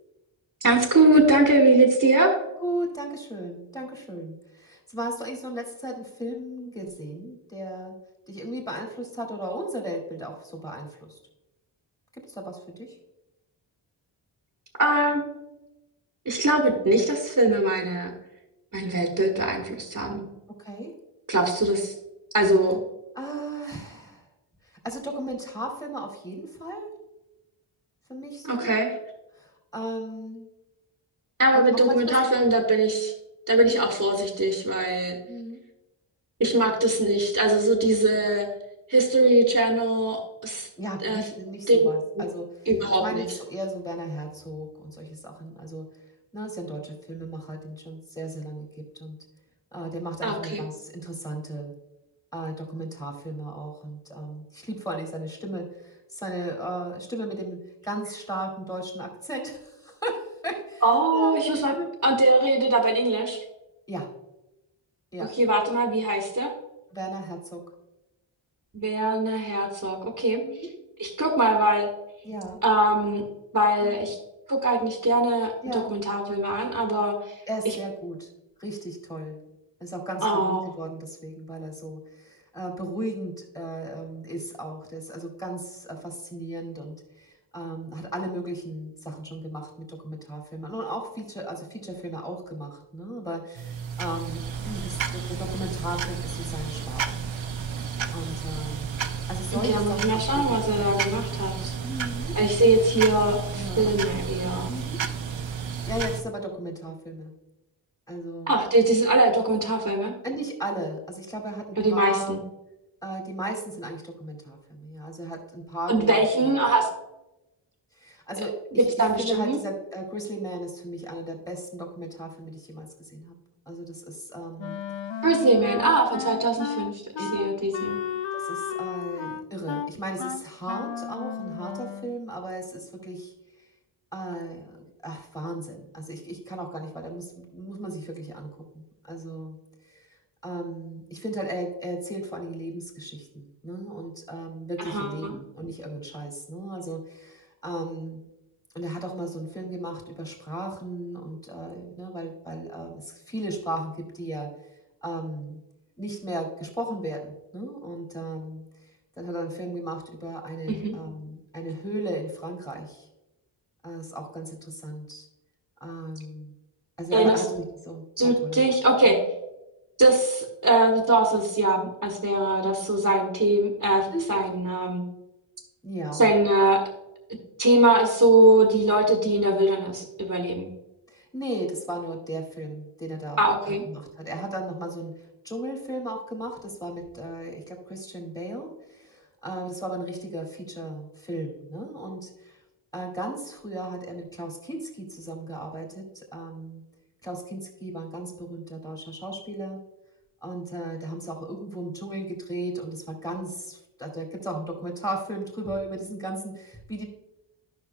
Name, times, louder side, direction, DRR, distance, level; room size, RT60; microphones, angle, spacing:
voice 1, 0.6-2.4 14.8-15.3 16.2-18.1 18.7-20.3 21.3-21.9 22.3-22.8 28.4-28.9 31.4-33.1 33.5-35.2 36.4-38.5 38.9-40.7 41.0-41.2 41.7-41.9 42.7-43.3 50.2-50.6 60.8-61.7 62.0-63.4 65.2-66.5 68.7-70.4 71.0-71.9 72.6-73.2 73.5-74.2 74.5-77.1 80.2-80.6 99.6-101.7 102.3-104.7 108.5-110.1 111.8-112.4 115.9-116.9 118.8-119.6 125.2-127.0 127.3-128.0 144.8-145.3 160.7-160.9 167.1-167.4 168.2-169.2 170.0-175.0 176.1-176.8 177.6-180.7 183.4-183.8, right 2 dB, 35° right, 0 dB, 1.3 m, -21 dB
voice 2, 2.6-7.9 8.3-11.2 12.1-13.0 20.6-20.9 23.1-24.3 24.6-26.9 28.1-28.7 29.3-30.5 31.5-32.3 33.6-33.9 35.3-35.6 40.8-45.8 46.3-49.2 49.7-51.7 52.3-60.8 61.1-61.3 61.7-61.9 63.9-64.1 65.1-65.3 66.9-67.6 70.4-70.7 72.2-72.6 73.8-74.0 75.6-75.9 77.5-78.3 78.6-79.4 79.8-97.2 97.8-99.0 99.3-100.8 101.8-102.4 103.5-103.9 104.7-105.0 105.8-107.3 108.1-108.6 110.2-112.4 113.0-116.6 117.9-123.4 123.7-124.8 125.1-125.2 127.2-127.5 128.3-133.3 134.1-134.8 135.0-139.6 139.8-148.3 148.7-154.7 155.0-155.6 156.0-158.9 159.2-163.1 163.8-165.3 165.8-166.5 167.0-168.6 169.0-169.2 174.1-174.4 175.8-176.3 181.1-192.6 192.9-196.8 197.2-199.8 200.4-207.0, right 1 dB, 5° left, -1 dB, 2.1 m, -35 dB
sound 1, 93.5-106.2, right 6 dB, 70° right, 0.7 m, -32 dB
Wind instrument woodwind instrument, 124.6-132.2, left 8 dB, 65° left, 0.6 m, -33 dB
13.0 x 6.1 x 2.2 m, 0.92 s
wide cardioid pair, 135°, 48 cm